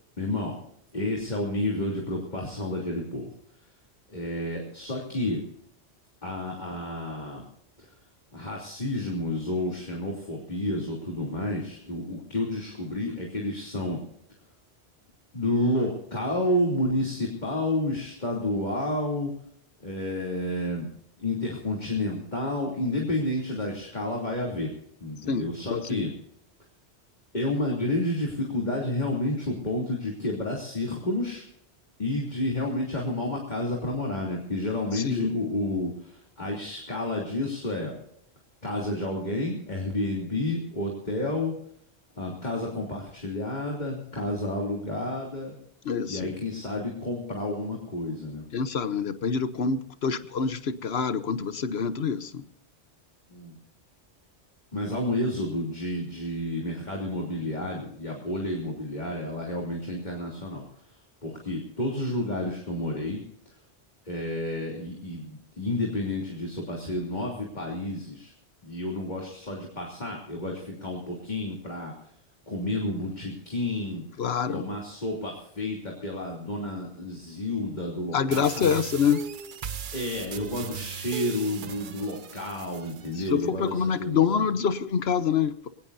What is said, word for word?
Irmão, esse é o nível de preocupação daquele povo. É, só que a, a racismos ou xenofobias ou tudo mais, o, o que eu descobri é que eles são local, municipal, estadual, é, intercontinental, independente da escala vai haver, entendeu? Sim. Só que é uma grande dificuldade realmente o ponto de quebrar círculos e de realmente arrumar uma casa para morar, né? Porque geralmente o, o, a escala disso é casa de alguém, Airbnb, hotel, a casa compartilhada, casa alugada, isso. E aí quem sabe comprar alguma coisa, né? Quem sabe, né? Depende do como os teus planos ficaram, quanto você ganha, tudo isso. Mas há um êxodo de, de mercado imobiliário, e a bolha imobiliária, ela realmente é internacional. Porque todos os lugares que eu morei, é, e, e independente disso, eu passei nove países, e eu não gosto só de passar, eu gosto de ficar um pouquinho para comer no botequim, claro. Tomar sopa feita pela dona Zilda do local. A graça é essa, né? É, eu gosto do cheiro do local, entendeu? Se eu for para comer McDonald's, eu fico em casa, né?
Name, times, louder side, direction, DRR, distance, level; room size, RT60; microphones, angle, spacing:
voice 1, 0.2-0.6 0.9-3.3 4.1-5.4 6.2-7.5 7.8-7.9 8.3-14.0 15.3-19.3 19.8-20.9 21.2-24.7 25.0-26.1 27.3-31.4 32.0-37.9 38.6-41.5 42.2-45.6 46.1-48.4 53.3-53.6 54.7-60.6 61.2-63.2 64.0-68.3 68.6-71.9 72.5-74.0 74.5-78.7 79.9-84.5, left 1 dB, 40° left, -1 dB, 3.2 m, -30 dB
voice 2, 25.3-26.1 34.9-35.3 45.8-46.4 48.5-52.4 74.2-74.7 78.1-79.3 83.1-85.7, left 6 dB, 65° left, 13 dB, 1.2 m, -26 dB
sound 1, 78.3-83.3, right 8 dB, 50° right, 0.9 m, -38 dB
22.0 x 19.0 x 2.7 m, 0.73 s
omnidirectional pair, 1.1 m